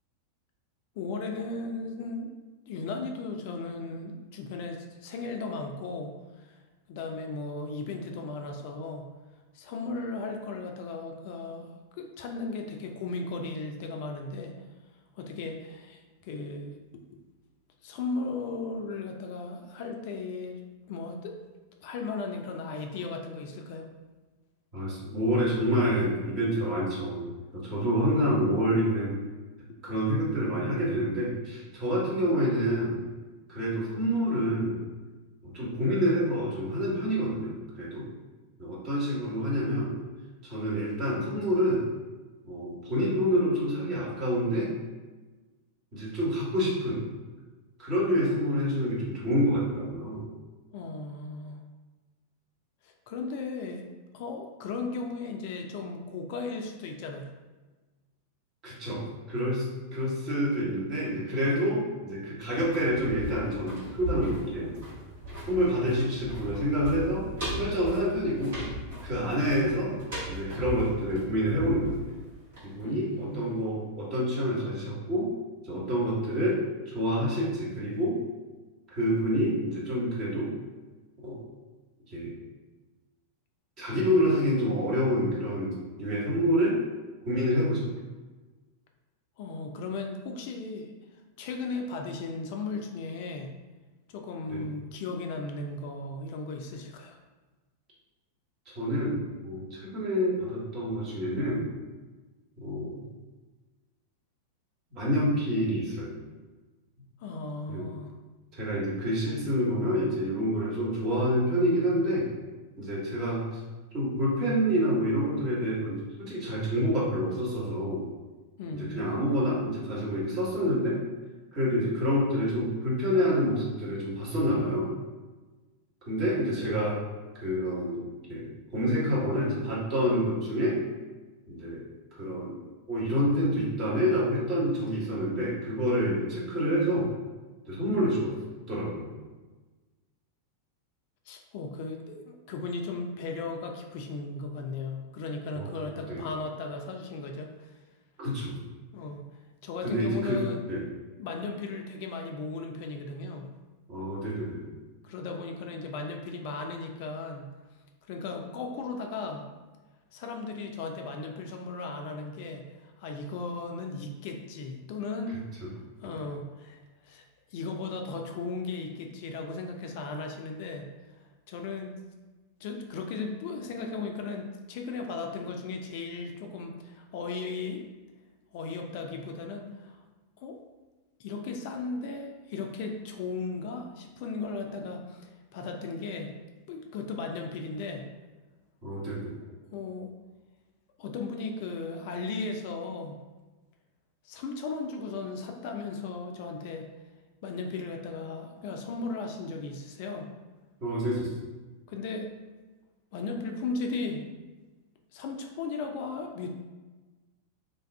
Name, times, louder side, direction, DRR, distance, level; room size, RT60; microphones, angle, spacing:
voice 1, 1.0-2.3 2.7-6.6 6.9-9.0 9.5-11.7 12.0-14.5 15.2-16.8 17.8-20.6 20.9-21.4 21.8-23.9 50.7-51.6 52.8-53.9 54.1-57.3 61.4-61.7 72.8-73.6 89.4-90.9 91.4-93.5 94.1-97.2 107.2-108.1 118.6-119.0 141.3-147.8 148.9-149.2 149.6-150.7 151.2-153.5 155.0-157.5 158.1-159.4 160.1-165.4 166.0-170.9 171.5-172.0 172.6-177.8 178.5-180.0 180.4-180.6 181.2-186.3 186.7-188.0 189.4-190.1 191.0-193.2 194.2-196.9 197.4-200.3 201.9-202.3 203.1-204.2 205.1-206.5, left 3 dB, 50° left, 3 dB, 0.3 m, -36 dB
voice 2, 24.7-29.1 29.8-33.0 33.5-34.8 35.4-38.1 38.6-39.9 40.4-41.8 42.4-44.7 45.9-47.0 47.8-50.3 58.6-59.0 59.3-59.6 59.9-64.7 65.5-68.6 69.0-70.0 70.3-72.0 72.6-75.3 75.6-76.6 76.9-78.2 78.9-80.5 81.2-81.4 82.1-82.3 83.8-86.8 87.2-87.8 94.5-94.6 98.8-101.7 102.6-103.0 104.9-106.1 107.7-107.9 108.6-112.3 112.8-113.6 113.9-118.1 118.7-121.0 121.5-124.9 126.1-127.0 127.3-128.0 128.3-128.5 128.7-130.8 131.5-131.8 132.2-132.6 132.9-137.1 137.7-138.3 138.7-139.1 145.5-145.7 146.1-146.2 148.2-148.6 149.8-150.4 150.7-150.8 153.9-154.6 188.8-189.3 200.8-201.3, equal, 35° right, -6 dB, 1.1 m, -27 dB
sound 1, 62.5-73.3 73.6-73.7, equal, 60° right, 1.2 m, -38 dB
2.6 x 2.3 x 3.3 m, 1.2 s
figure-of-eight pair, 90°, 0 cm